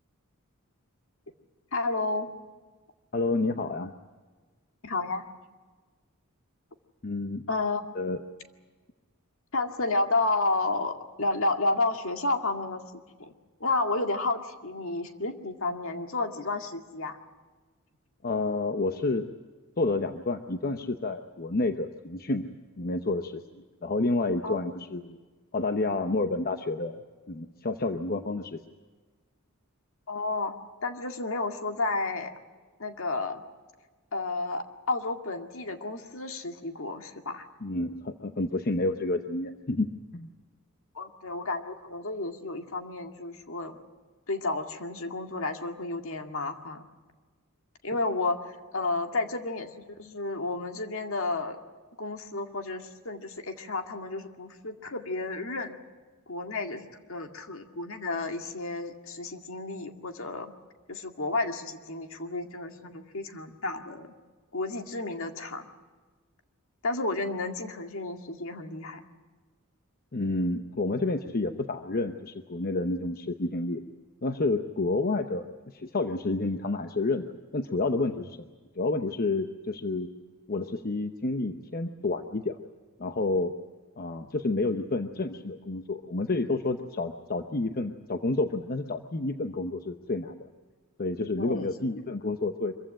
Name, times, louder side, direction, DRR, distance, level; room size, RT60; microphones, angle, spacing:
voice 1, 1.7-2.3 4.8-5.2 7.5-7.8 9.5-13.3 13.6-17.2 24.4-24.6 30.1-30.5 30.8-32.3 32.8-33.4 34.1-37.5 40.9-43.8 44.3-46.8 47.8-51.6 52.0-55.8 56.3-60.5 60.9-64.1 64.5-65.7 66.8-69.0 91.4-91.7, left 2 dB, 65° left, 5 dB, 2.1 m, -31 dB
voice 2, 3.1-3.9 7.0-7.4 7.9-8.2 18.2-19.2 19.8-22.4 22.8-23.4 23.8-25.1 25.5-27.0 27.3-28.6 37.6-40.3 70.1-73.8 74.2-77.2 77.5-78.4 78.8-80.1 80.5-82.6 83.0-83.5 84.0-90.5 91.0-92.7, left 2 dB, 45° left, 7 dB, 0.9 m, -29 dB
24.5 x 15.5 x 10.0 m, 1.4 s
head